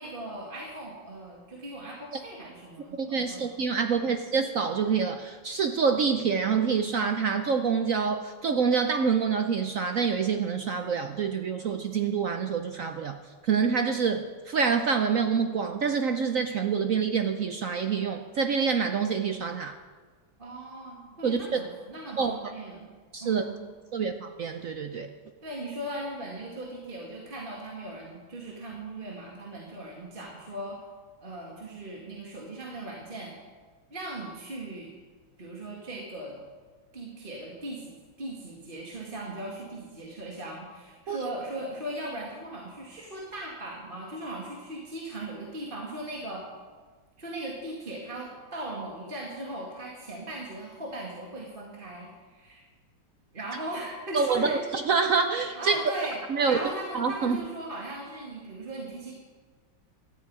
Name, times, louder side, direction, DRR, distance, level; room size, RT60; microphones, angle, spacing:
voice 1, 0.0-3.5 3.8-4.1 20.4-22.9 23.2-23.7 25.4-30.8 31.2-33.4 33.9-34.9 35.4-36.4 36.9-46.5 47.2-52.6 53.3-54.6 55.6-59.1, right 1 dB, 25° right, -3 dB, 2.1 m, -38 dB
voice 2, 3.0-13.2 13.4-19.7 21.2-21.5 22.2-22.3 23.1-23.4 23.9-25.1 41.1-41.2 54.1-55.8 56.3-56.6 56.9-57.4, right 5 dB, 65° right, 6 dB, 0.8 m, -26 dB
17.5 x 12.5 x 4.8 m, 1.5 s
omnidirectional pair, 2.1 m